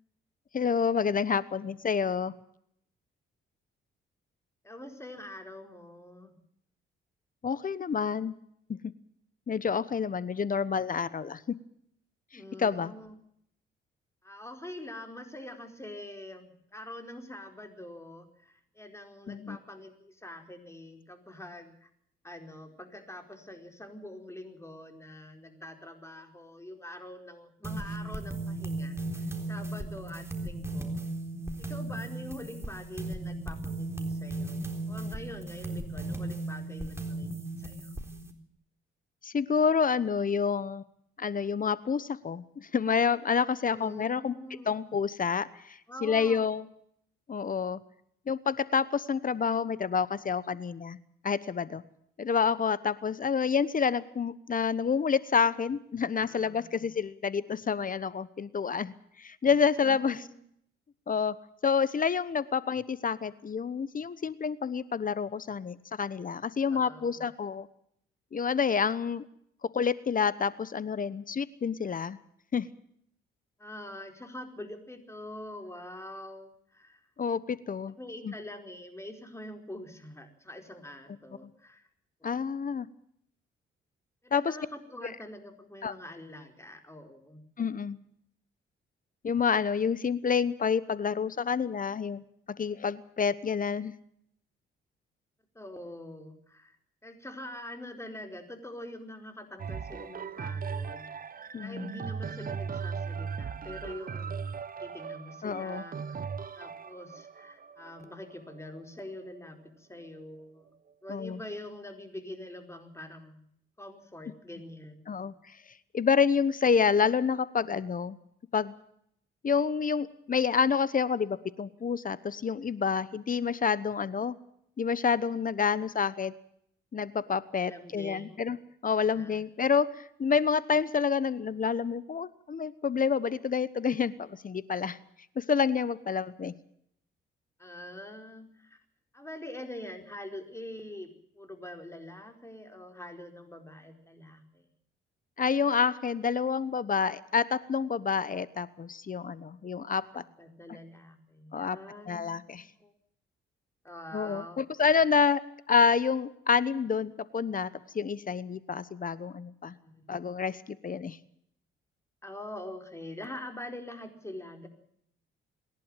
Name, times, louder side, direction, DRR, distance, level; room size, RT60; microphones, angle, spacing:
voice 1, 0.5-2.3 7.4-8.3 8.7-8.8 9.5-11.6 12.3-12.9 19.3-19.6 39.2-40.8 41.2-44.3 44.7-46.6 47.3-47.8 48.3-51.0 51.2-51.8 52.2-60.2 61.1-61.4 61.6-67.7 68.3-69.2 69.7-72.2 72.5-72.7 77.2-78.0 78.2-78.3 82.2-82.9 84.3-84.4 85.8-85.9 87.6-88.0 89.2-92.2 92.6-93.9 101.5-101.9 105.4-105.8 111.1-111.4 115.1-115.3 115.9-118.2 118.5-118.7 119.4-124.4 124.8-126.3 126.9-128.6 128.8-135.0 135.4-136.5 145.4-150.2 151.5-151.8 152.1-152.7 154.1-155.4 155.7-159.7 160.1-161.2, left 6 dB, 40° left, 17 dB, 1.1 m, -28 dB
voice 2, 4.6-6.4 12.3-13.1 14.2-21.9 22.2-31.0 31.6-34.6 34.9-37.3 37.6-37.9 43.7-44.9 45.9-46.5 56.2-56.9 59.8-60.4 66.6-67.2 73.6-77.1 78.0-81.9 84.2-87.4 95.5-96.8 97.0-104.4 104.8-106.3 106.5-110.7 111.0-113.5 113.8-115.3 127.6-128.4 129.1-129.4 137.6-138.8 139.1-144.6 150.1-152.4 152.8-152.9 153.8-154.6 159.8-160.1 162.2-164.7, left 1 dB, 15° left, 5 dB, 4.8 m, -45 dB
sound 1, 27.6-38.3, right 2 dB, 10° right, 4.0 m, -36 dB
sound 2, 99.6-109.4 110.0-110.1, right 6 dB, 45° right, 1.2 m, -38 dB
27.0 x 11.5 x 9.1 m, 0.69 s
cardioid pair, 75°, 21 cm